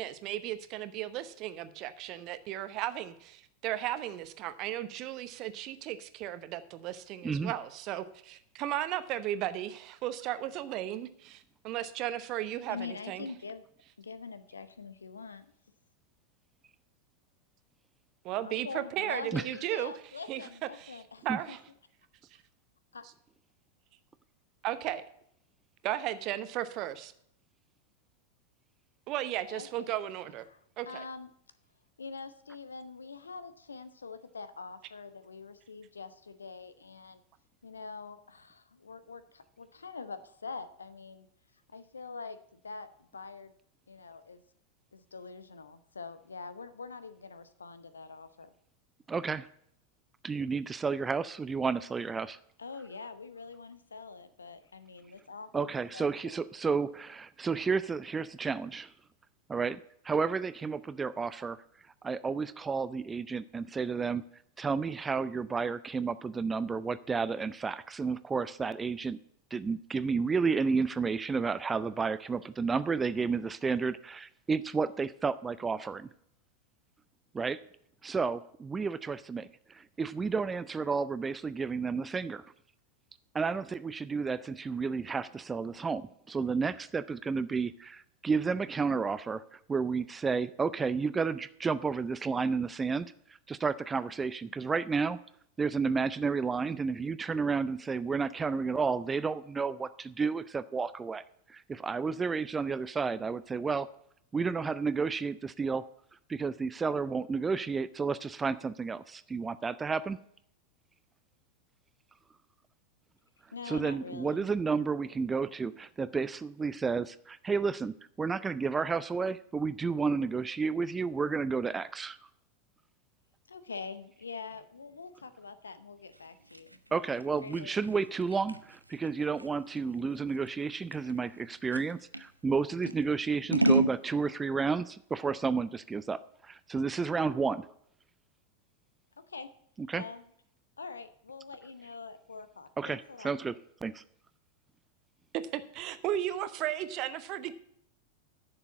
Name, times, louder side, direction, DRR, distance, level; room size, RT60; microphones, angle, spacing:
voice 1, 0.0-3.1 3.6-13.2 18.2-19.9 20.3-20.4 20.8-21.6 24.6-25.0 25.8-27.1 29.1-30.4 30.8-31.0 145.3-147.5, right 13 dB, 40° right, 12 dB, 0.9 m, -35 dB
voice 2, 12.7-13.6 14.0-15.5 18.4-21.6 22.9-23.0 29.5-29.9 30.5-31.3 32.0-37.2 37.6-41.3 41.7-43.5 43.9-44.4 44.9-48.5 52.6-56.4 113.5-114.5 123.5-126.8 127.4-127.7 139.2-139.5 139.9-140.2 140.8-143.4, left 4 dB, 75° left, 14 dB, 0.8 m, -44 dB
voice 3, 49.1-49.5 50.2-52.4 55.5-58.9 59.5-61.6 62.0-64.2 64.6-69.2 69.5-76.1 77.3-77.6 78.0-82.5 83.3-93.1 93.5-95.2 95.6-101.2 101.5-103.9 104.3-105.9 106.3-110.2 113.7-122.2 126.9-137.7 139.8-140.0 142.8-144.0, right 5 dB, 15° right, 16 dB, 0.4 m, -31 dB
Scissors, 126.1-132.3 132.8-134.0, right 3 dB, 85° right, 0.5 m, -31 dB
10.5 x 6.8 x 7.3 m, 0.70 s
figure-of-eight pair, 90°, 0 cm